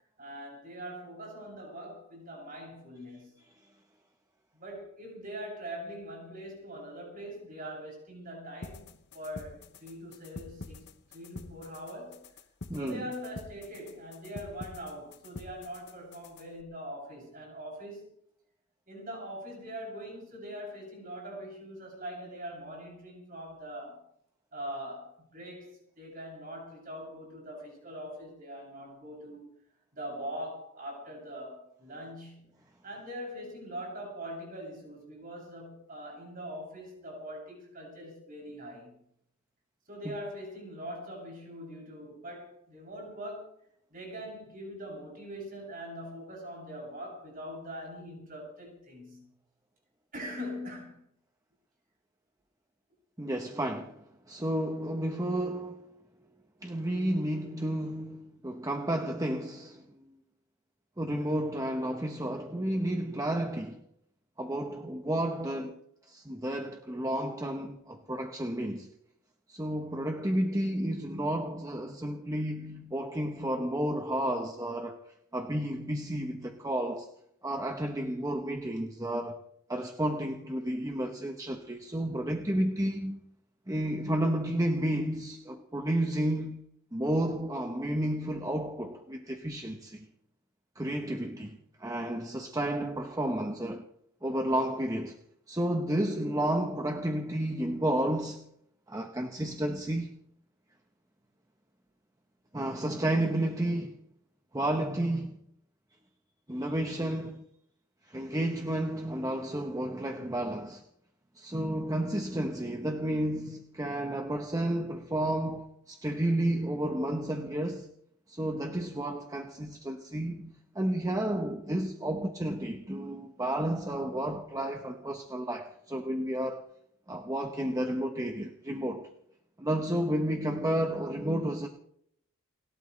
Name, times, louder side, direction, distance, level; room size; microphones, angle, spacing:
voice 1, 0.2-3.4 4.5-12.3 12.7-18.1 18.9-24.0 24.5-29.5 29.9-32.5 32.8-39.0 39.9-43.5 43.9-49.3 50.1-51.0, equal, 40° right, 7.3 m, -42 dB
sound 1, 8.6-16.6, left 3 dB, 50° left, 1.0 m, -47 dB
voice 2, 12.7-13.0 40.0-40.2 53.2-56.0 56.6-60.1 61.0-63.8 64.4-68.9 69.5-77.1 77.4-79.4 79.7-83.2 83.7-86.6 86.9-90.1 90.8-93.9 94.2-95.2 95.5-98.4 98.9-100.1 102.5-104.0 104.5-105.4 106.5-107.5 108.1-110.8 111.4-117.9 118.3-126.6 127.1-129.1 129.6-131.7, right 1 dB, 15° right, 0.9 m, -31 dB
30.0 x 12.5 x 3.3 m
head